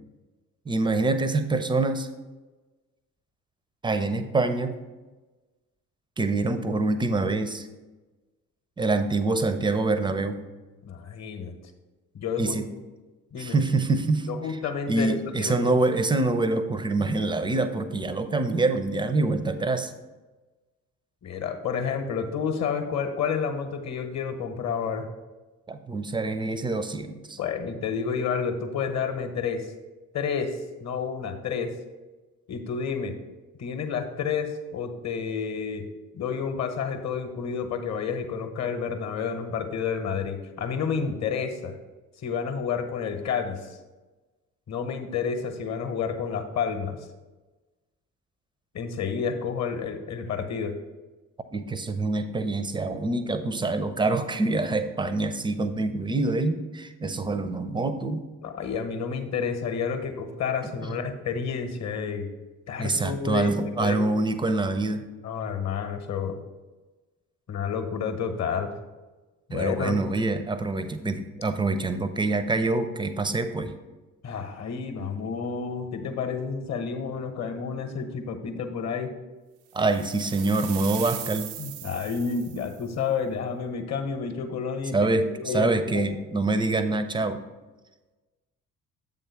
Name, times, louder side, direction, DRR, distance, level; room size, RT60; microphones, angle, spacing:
voice 1, 0.7-2.1 3.8-4.8 6.2-7.7 8.8-10.4 12.4-12.7 13.4-14.3 14.9-19.9 25.7-27.4 51.5-58.3 60.6-60.7 62.8-65.0 69.5-73.7 79.7-81.5 84.9-87.4, right 2 dB, 10° right, 10 dB, 0.5 m, -25 dB
voice 2, 10.8-11.6 12.1-12.5 13.3-13.6 14.3-15.7 21.2-25.1 27.4-29.7 30.1-31.8 32.5-33.2 33.6-35.9 36.1-41.8 42.2-43.8 44.7-47.0 48.7-50.8 58.4-62.3 62.7-64.0 65.2-66.4 67.5-68.7 69.5-70.0 74.2-79.1 81.6-85.0 85.4-86.1, left 6 dB, 40° left, 7 dB, 1.0 m, -30 dB
sound 1, 79.8-82.8, right 12 dB, 65° right, 0.5 m, -38 dB
7.8 x 3.8 x 5.7 m, 1.2 s
figure-of-eight pair, 40°, 42 cm